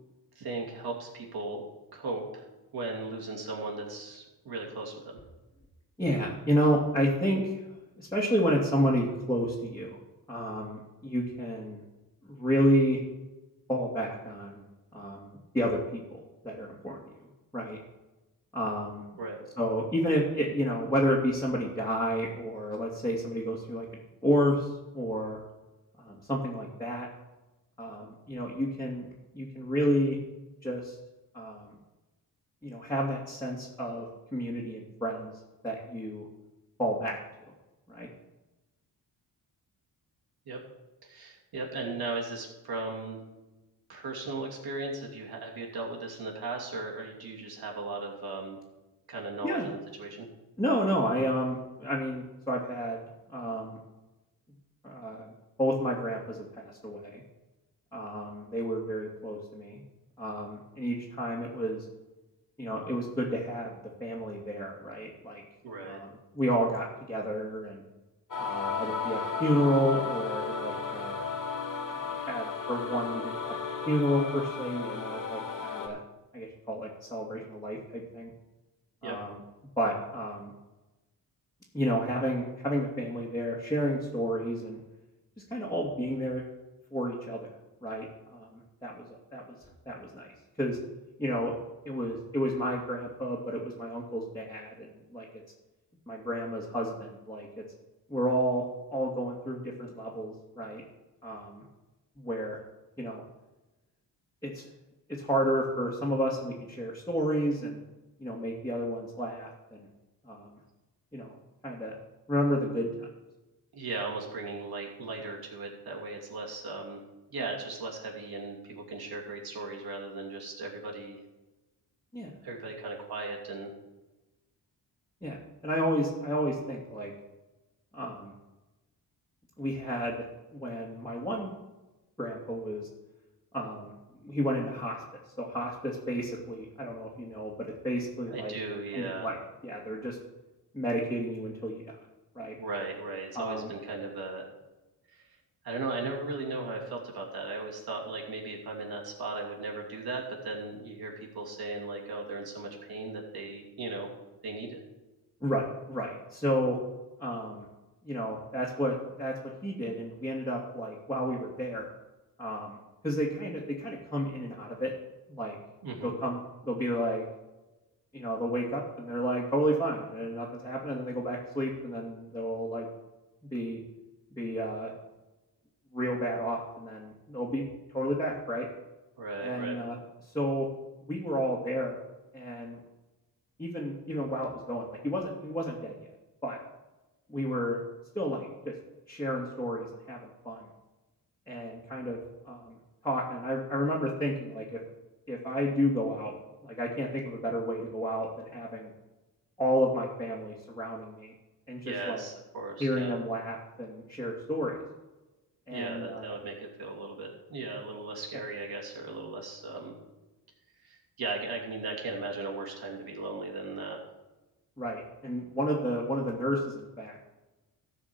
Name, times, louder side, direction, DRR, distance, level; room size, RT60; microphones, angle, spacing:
voice 1, 0.3-1.7 1.9-2.4 2.7-4.9 19.2-19.4 40.5-40.6 41.0-43.2 43.9-48.6 49.1-50.3 65.6-66.0 79.0-79.2 113.7-117.0 117.3-121.2 122.4-123.7 138.3-139.3 142.6-144.4 145.1-145.2 145.6-154.1 154.4-154.8 165.8-166.1 179.2-179.8 201.8-203.1 205.7-209.9 210.8-214.0, right 3 dB, 65° right, -1 dB, 2.9 m, -37 dB
voice 2, 6.0-7.6 8.0-9.9 10.3-11.8 12.3-13.0 13.7-14.6 14.9-17.0 17.5-17.8 18.5-19.0 19.6-23.9 24.2-25.4 26.0-27.1 27.8-29.1 29.3-30.2 30.6-31.0 31.3-31.7 32.6-34.1 34.3-35.3 35.6-36.3 36.8-37.2 37.9-38.1 49.4-49.7 50.6-53.0 53.3-53.8 54.8-55.3 55.6-57.2 57.9-59.8 60.2-61.8 62.6-63.7 64.0-65.4 65.8-67.8 68.4-71.2 72.1-73.6 73.9-76.0 76.3-78.3 79.0-79.4 79.8-80.5 81.7-84.8 85.5-86.5 86.9-87.4 87.8-89.4 89.9-90.3 90.6-90.8 91.2-91.5 91.8-95.3 96.1-97.5 98.1-98.6 98.9-100.8 101.2-101.6 102.2-102.6 103.0-103.2 104.4-104.6 105.1-107.8 108.2-109.9 110.2-110.5 111.1-111.3 111.6-111.9 112.3-113.1 122.1-122.3 125.2-125.4 125.6-127.1 127.9-128.3 129.6-130.3 130.5-131.5 132.2-132.9 133.5-133.9 134.2-135.0 135.4-138.5 138.9-140.2 140.7-141.8 142.3-142.5 143.3-143.7 155.4-156.8 157.2-157.6 158.0-159.3 159.6-161.9 162.4-162.8 163.0-164.9 165.3-165.6 166.0-167.2 168.1-172.9 173.5-173.8 174.4-174.9 175.9-177.7 177.9-178.7 179.4-180.0 180.3-180.7 181.1-182.0 182.3-182.8 183.6-186.0 186.4-186.6 187.3-187.8 188.1-188.7 189.1-190.7 191.5-192.2 192.4-192.8 193.0-194.8 195.3-196.4 196.6-198.9 199.6-201.3 201.7-202.2 202.8-204.8 205.7-206.3 214.8-217.2, equal, 10° left, -5 dB, 2.5 m, -31 dB
sound 1, 68.3-75.9, left 5 dB, 50° left, 2.4 m, -34 dB
13.5 x 5.0 x 7.0 m, 1.1 s
cardioid pair, 70°, 40 cm